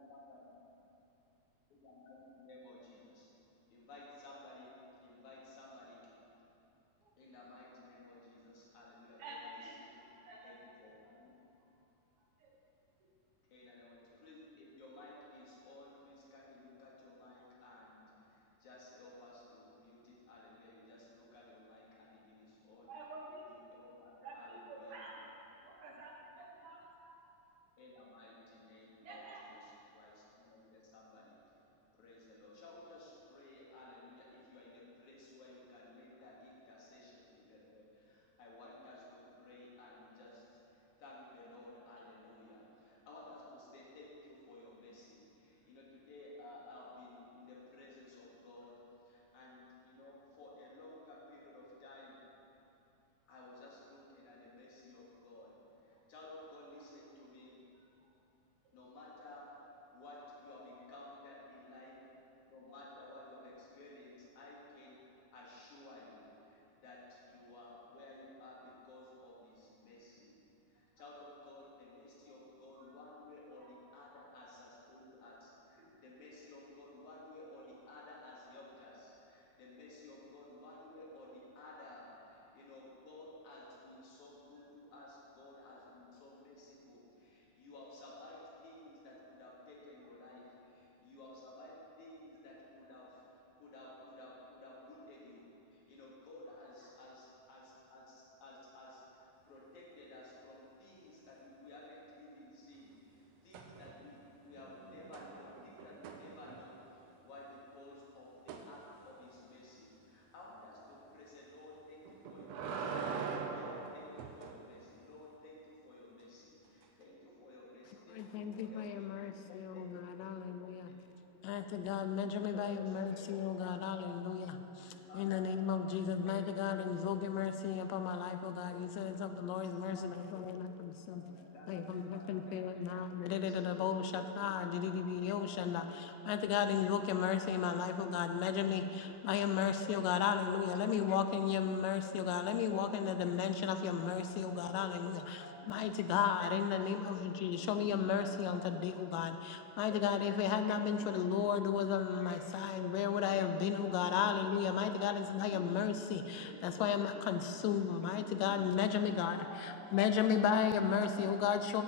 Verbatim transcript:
name of Jesus. Invite somebody, invite somebody in the mighty name of Jesus. Hallelujah. God bless you. Thank you for coming. In the name of Jesus. Please, if your mic is on, please kindly look at your mic and just help us to mute it. Hallelujah. You just look at your mic, and if it is on, you help us. Hallelujah. In the mighty name of Jesus Christ. Hallelujah. Somebody. Praise the Lord. Shall we just pray? Hallelujah. If you are in a place where you can render intercession to the Lord, I want us to pray and just thank the Lord. Hallelujah. I want us to say thank you for your mercy. You know, today uh, I've been in the presence of God, and you know, for a longer period of time, I was just looking at the mercy of God. Child of God, listen to me. No matter what you have encountered in life, no matter what you have experienced, I can assure you that you are where you are because of His mercy. Child of God, the mercy of God, one way or the other, has sustained us. The mercy of God, one way or the other, has helped us. The mercy of God, one way or the other, you know, God has been so good to us. God has been so merciful. You have survived things that could have taken your life. You have survived things that could have could have could have could have wounded you. You know, God has has has has has, has protected us from things that we, we haven't even seen, things that we, we have never known, things that we never know. Why? Because of the act of His mercy. I want us to praise the Lord. Thank you for your mercy. Lord, thank you for your mercy. Lord, thank you for your mercy. Thank you for your mercy. Thank, thank you for your mercy, oh God. Hallelujah. Mighty God, measure me by your mercy, oh God. Hallelujah. In the name of Jesus, mighty God, invoke your mercy upon my life, oh God. You said it's of the Lord's mercy, not from me, not from self. Like from nothing, feel it now. Mighty God, invoke your mercy in my life, oh God. Measure me by your mercy, oh God. Hallelujah. Let me walk in your mercy, oh God. Let me walk in the dimension of your mercy, oh God. Hallelujah. Mighty God, in the name of Jesus, show me your mercy on today, oh God. Mighty God, if it had not been for the Lord who was on my side, where would I have been, oh God? Hallelujah. Mighty God, it's by your mercy. That's why I'm not consumed. Mighty God, measure me, God. Measure me by your mercy, oh God. Show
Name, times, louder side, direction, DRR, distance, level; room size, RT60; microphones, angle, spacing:
voice 1, 0.0-0.6 1.7-3.3 3.7-6.1 7.2-9.9 10.4-11.3 13.5-22.9 23.5-25.1 27.8-31.4 31.9-52.2 53.3-57.6 58.7-59.5 59.9-62.0 62.5-65.0 65.3-70.4 70.7-98.1 98.4-121.0 121.2-122.1 122.5-123.7 124.0-124.6 125.1-127.2 128.6-130.8 131.2-136.8 137.4-138.9 139.8-139.9 140.2-141.6 142.0-142.2 142.6-143.6 144.0-145.1 145.4-145.9 146.4-149.1 149.4-149.5 149.9-151.4 152.1-155.7 156.2-158.7 159.1-161.5, left 2 dB, 65° left, -5 dB, 3.2 m, -55 dB
voice 2, 9.2-10.6 12.4-12.6 22.9-23.4 24.2-25.2 25.6-27.2 29.0-29.6 36.1-36.2 36.8-36.9 57.7-58.1 71.6-71.7 72.2-72.3 72.8-72.9 73.6-73.8 75.8-75.9 81.8-81.9 90.0-90.1 96.8-96.9 118.1-118.3 137.1-137.2 149.8-150.4 151.3-151.4, right 2 dB, 50° right, -4 dB, 2.4 m, -52 dB
sound 1, 103.5-104.2 104.5-106.9 108.5-108.7 112.1-114.6 116.8-116.9, right 5 dB, 85° right, 1.4 m, -42 dB
voice 3, 118.1-120.9 121.4-124.6 124.8-131.2 131.7-135.9 136.3-145.2 145.7-159.4 159.6-161.8, left 8 dB, 90° left, 9 dB, 2.2 m, -34 dB
9.4 x 6.3 x 7.2 m, 2.8 s
omnidirectional pair, 3.8 m